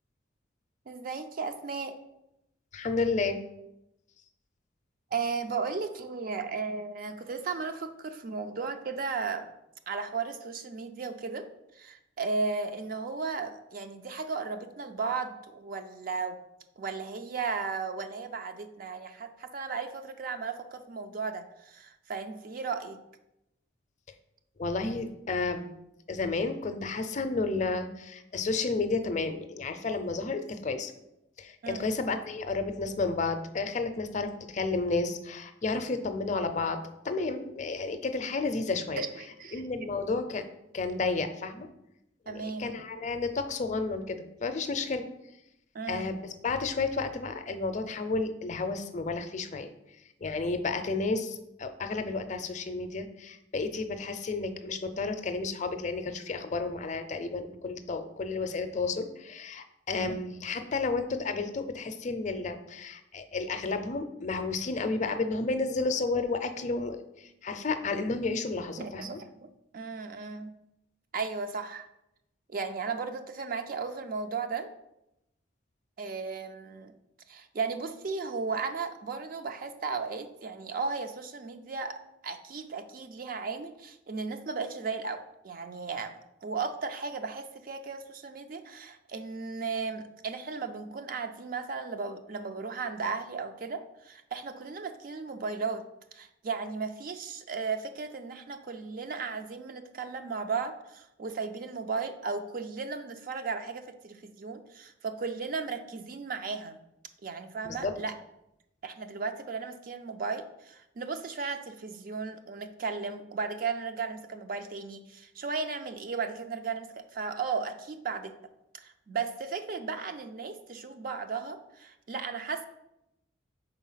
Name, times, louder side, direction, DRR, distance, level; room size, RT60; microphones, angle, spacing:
voice 1, 0.9-2.0 5.1-9.5 9.9-11.5 11.7-16.4 16.8-23.0 31.6-32.0 39.0-39.6 42.3-42.7 45.7-46.1 68.8-69.3 69.7-70.5 71.1-71.9 72.5-74.7 76.0-76.9 77.3-82.0 82.2-86.2 86.4-95.8 96.1-106.8 107.2-108.1 108.8-118.3 118.7-122.7, right 4 dB, 45° right, 8 dB, 0.4 m, -35 dB
voice 2, 2.7-3.4 24.6-25.7 26.1-30.9 31.4-36.8 37.0-39.0 39.5-40.5 40.7-41.7 42.3-45.0 45.9-49.7 50.2-69.2 107.6-107.9, left 3 dB, 40° left, 8 dB, 0.5 m, -31 dB
4.5 x 4.0 x 5.6 m, 0.85 s
head